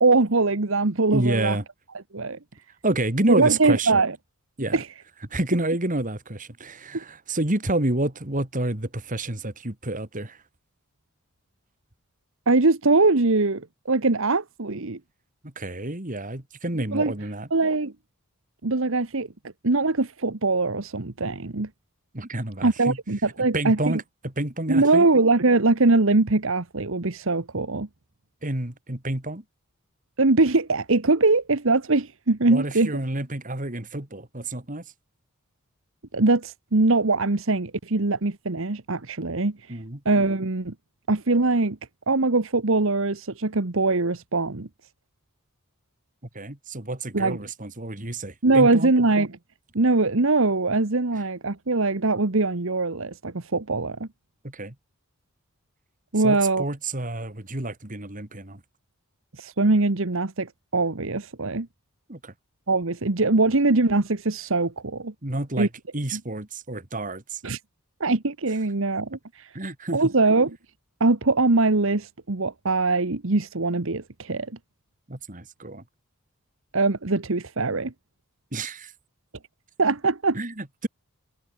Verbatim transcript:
awful example of yeah. a rat, by the way. Okay, ignore this question. By. Yeah, ignore ignore that question. So you tell me what what are the professions that you put up there? I just told you, like an athlete. Okay, yeah, you can name but more like, than that. But like, but like, I think not like a footballer or something. What kind of athlete? I feel like, like, a ping pong, think, a ping pong athlete. No, like a like an Olympic athlete would be so cool. In in ping pong. Be, it could be if that's what you're What if you're an Olympic athlete in football? That's not nice. That's not what I'm saying. If you let me finish, actually, mm-hmm. um, I feel like, oh my god, footballer is such like a boy response. Okay, so what's a girl like, response? What would you say? No, Ping as in like, no, no, as in like, I feel like that would be on your list, like a footballer. Okay. So well, what sports uh, would you like to be an Olympian on? Swimming and gymnastics, obviously. Okay. Obviously. G- watching the gymnastics is so cool. Not like esports or darts. Are you kidding me? No. Also, I'll put on my list what I used to want to be as a kid. That's nice. Go on. Um, the Tooth Fairy.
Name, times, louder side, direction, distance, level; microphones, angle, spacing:
voice 1, 0.0-1.6 2.1-2.4 3.3-4.1 4.7-4.9 6.9-7.0 12.5-15.0 16.9-17.1 17.5-17.9 18.6-19.3 19.6-21.7 22.6-24.0 24.7-27.9 30.2-32.9 36.1-39.6 40.0-40.7 41.1-41.8 42.1-44.7 47.1-47.4 48.4-49.3 49.7-54.1 56.1-56.6 59.4-61.7 62.7-65.1 65.6-65.7 66.1-66.2 67.4-67.6 68.0-69.2 69.9-70.5 71.0-74.5 76.7-77.9 79.8-80.4, right 3 dB, 65° right, 1.3 m, -22 dB
voice 2, 1.1-1.6 2.8-4.0 4.6-4.8 5.3-10.4 15.4-17.5 22.1-23.0 23.4-25.1 28.4-29.4 32.5-34.8 39.7-40.0 46.3-48.9 54.4-54.7 56.2-58.6 62.1-62.3 65.2-67.4 69.5-70.1 75.1-75.8 78.5-78.9 80.3-80.9, right 2 dB, 35° right, 2.6 m, -29 dB
head